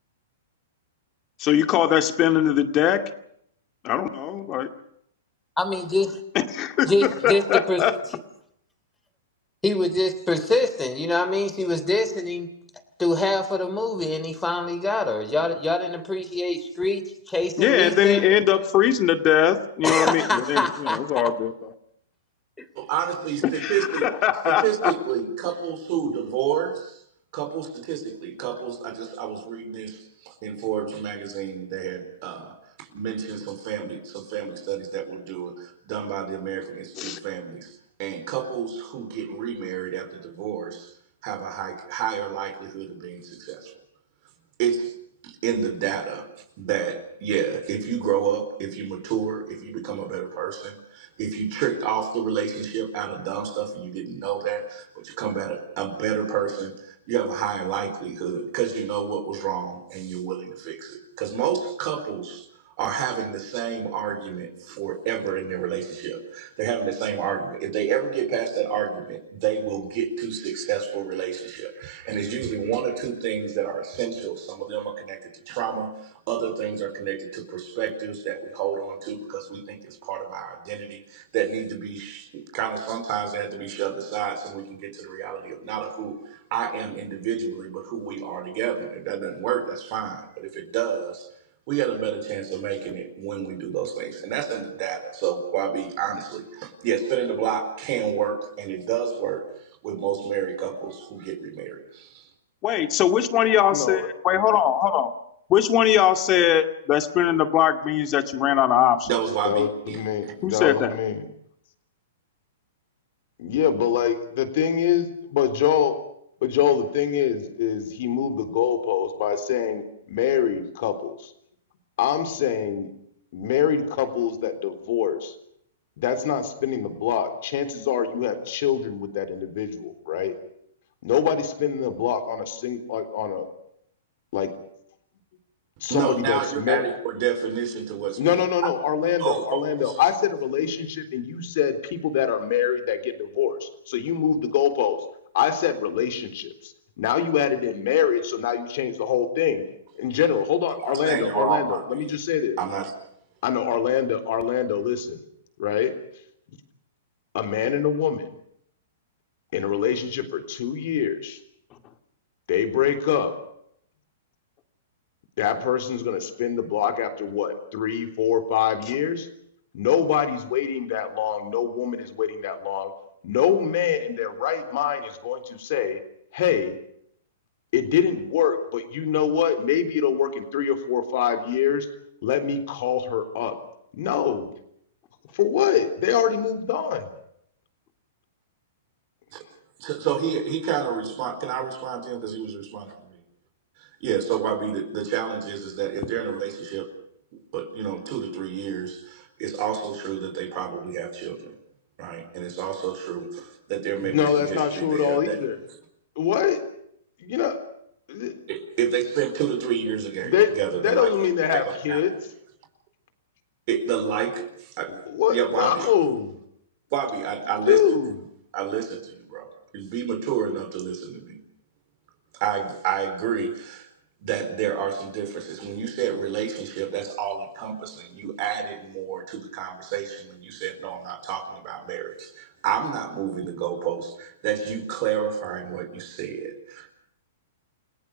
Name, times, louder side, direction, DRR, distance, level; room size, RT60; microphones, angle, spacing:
voice 1, 1.4-3.1 3.8-4.7 6.3-8.0 17.6-21.7 23.4-24.9 37.0-37.2 102.6-105.1 105.5-109.1 110.4-111.0, left 11 dB, 35° left, 7 dB, 2.2 m, -21 dB
voice 2, 5.6-6.1 6.9-7.8 9.6-12.5 13.0-17.0 17.3-18.2 19.8-21.0, left 2 dB, 10° left, 11 dB, 3.1 m, -24 dB
voice 3, 22.8-24.1 24.4-27.0 27.3-40.9 41.2-43.7 44.6-44.9 45.2-46.3 46.6-62.5 62.8-91.3 91.7-99.4 99.8-102.2 109.0-110.0 135.9-138.4 139.2-139.9 150.9-152.1 152.6-152.9 189.3-189.4 189.8-192.9 193.8-196.9 197.5-201.5 202.0-205.4 208.5-212.0 213.7-214.9 215.3-215.9 216.9-217.8 218.5-219.5 219.7-221.4 222.4-223.9 224.2-236.9, right 9 dB, 45° right, 6 dB, 4.5 m, -29 dB
voice 4, 103.7-104.1 109.4-111.3 113.4-115.9 116.4-121.3 122.0-122.9 123.3-125.3 126.0-130.3 131.0-133.5 134.3-134.5 135.8-136.8 138.2-145.0 145.3-149.6 150.0-152.6 153.4-155.2 155.6-155.9 157.3-158.3 159.5-161.4 162.5-163.3 165.4-169.3 169.7-172.9 173.2-176.0 176.3-176.7 177.7-181.9 182.2-183.5 184.0-184.5 185.3-187.0 204.0-205.6 206.2-206.6 207.2-207.6 208.1-208.4 210.2-210.5 210.8-212.1 214.9-216.3 217.7-218.2, left 9 dB, 60° left, 9 dB, 3.8 m, -24 dB
29.5 x 18.0 x 6.8 m, 0.70 s
hypercardioid pair, 130°, 0 cm